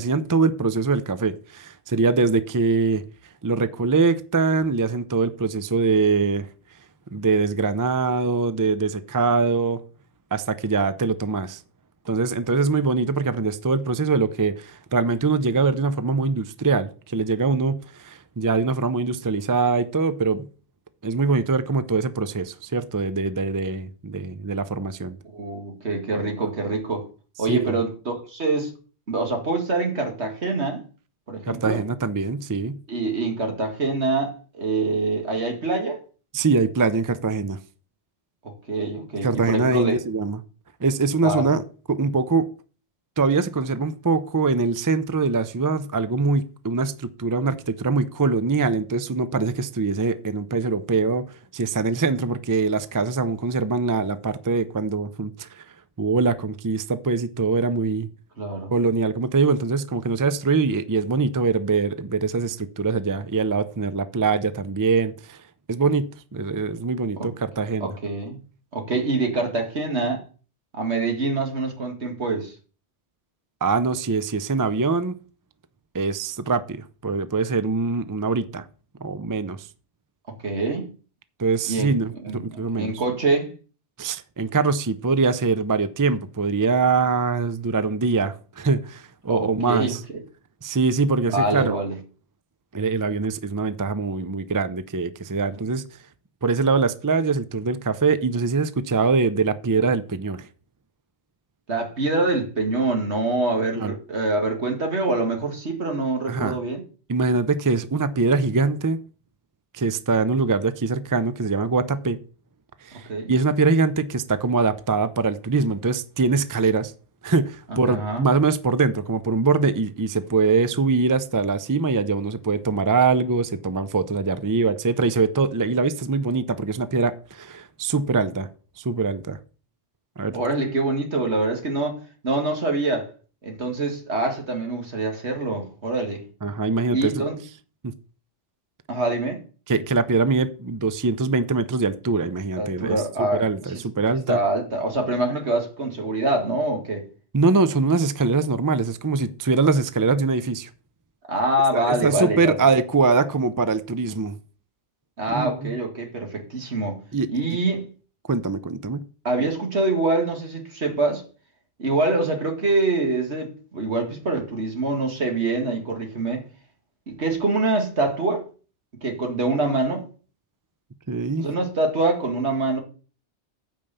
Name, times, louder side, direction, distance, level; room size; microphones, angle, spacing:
voice 1, 0.0-3.0 3.4-6.5 7.1-9.8 10.3-11.6 12.1-20.5 21.0-25.2 26.1-26.5 27.5-27.8 31.5-32.8 36.3-37.6 39.2-40.4 40.8-41.6 41.9-42.5 43.2-51.3 51.5-55.6 56.0-58.1 58.7-65.4 65.7-67.9 73.6-75.1 75.9-78.7 79.0-79.7 81.4-82.9 84.0-90.0 90.6-91.7 92.7-95.8 96.4-100.5 103.7-103.9 106.3-106.6 107.1-109.0 109.7-112.2 112.8-116.9 117.2-128.5 128.8-129.4 130.2-130.4 136.4-137.2 137.8-137.9 139.7-144.4 147.3-150.7 151.7-154.4 155.3-155.7 157.1-157.6 158.3-159.1 171.1-171.5, right 4 dB, 25° right, 0.4 m, -23 dB
voice 2, 25.3-27.1 27.4-28.7 29.1-30.8 31.3-31.8 32.9-36.0 38.7-40.0 41.2-41.5 58.4-58.7 67.2-67.3 67.8-68.4 68.7-70.2 70.7-72.5 80.4-80.9 81.7-81.9 82.2-82.4 82.7-83.5 89.3-90.0 91.3-92.0 101.7-106.8 112.9-113.3 117.7-118.3 130.3-132.0 132.2-133.1 133.4-136.2 136.9-137.4 138.9-139.4 142.6-143.4 144.3-147.1 151.3-152.7 155.2-157.0 157.3-157.9 159.2-161.2 161.8-166.5 167.1-168.4 169.0-170.1 171.4-172.8, right 2 dB, 70° right, 2.3 m, -25 dB
8.8 x 5.3 x 6.8 m
omnidirectional pair, 1.2 m